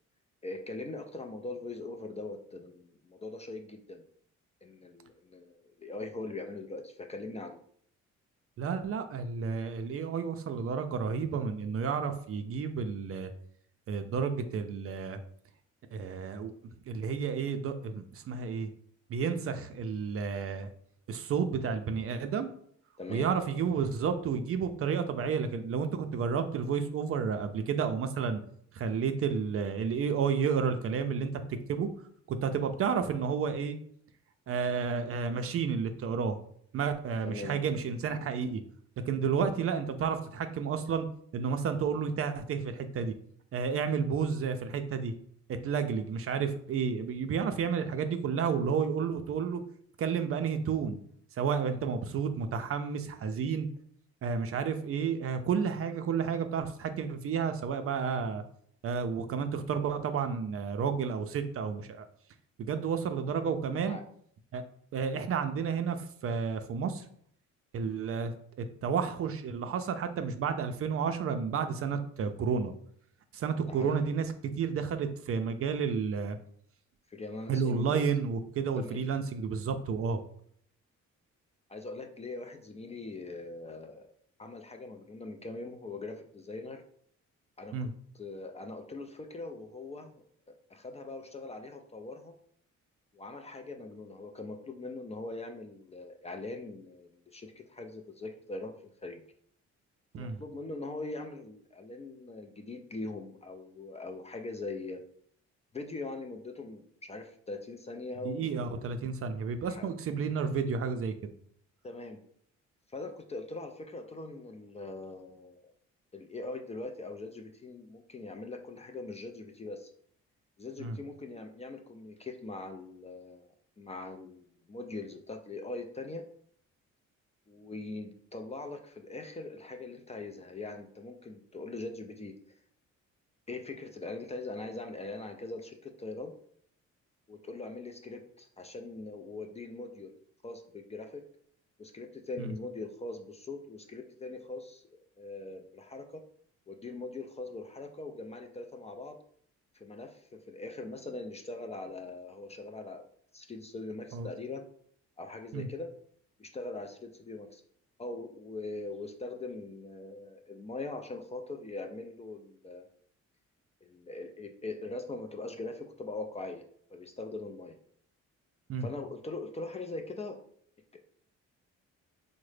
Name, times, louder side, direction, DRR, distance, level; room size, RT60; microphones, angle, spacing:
voice 1, 0.4-4.0 4.6-7.6 23.0-23.3 37.2-37.6 63.7-64.0 73.7-74.0 77.1-78.1 78.8-79.1 81.7-84.0 84.4-86.8 87.6-87.9 88.1-92.4 93.1-99.2 100.1-105.0 105.7-108.9 109.7-109.9 111.8-112.2 112.9-115.7 116.1-119.9 120.6-123.5 123.8-126.2 127.5-132.3 133.5-136.4 137.3-140.1 140.4-141.2 141.8-146.2 146.7-149.2 149.7-153.0 153.3-154.6 155.2-155.9 156.4-157.6 158.0-162.9 163.8-166.6 166.9-167.8 168.8-170.4 170.9-171.0, left 3 dB, 20° left, 5 dB, 0.3 m, -41 dB
voice 2, 8.6-13.3 13.9-15.2 15.9-16.5 16.9-18.7 19.1-20.7 21.1-22.5 23.1-28.4 28.7-31.9 32.3-33.8 34.5-36.4 36.7-38.6 39.1-41.1 41.3-43.1 43.5-45.1 45.5-49.6 50.0-51.0 51.4-53.7 54.2-58.4 58.8-62.1 62.6-64.0 64.5-64.6 64.9-67.0 67.7-68.3 68.6-72.7 73.3-74.3 74.6-76.4 77.5-80.2 87.7-87.9 100.1-100.4 108.2-111.1 120.8-121.0 142.4-142.5 154.1-154.3 155.5-155.7 168.7-168.9, right 6 dB, 50° right, 8 dB, 0.4 m, -31 dB
3.6 x 2.1 x 3.2 m, 0.63 s
cardioid pair, 90°, 30 cm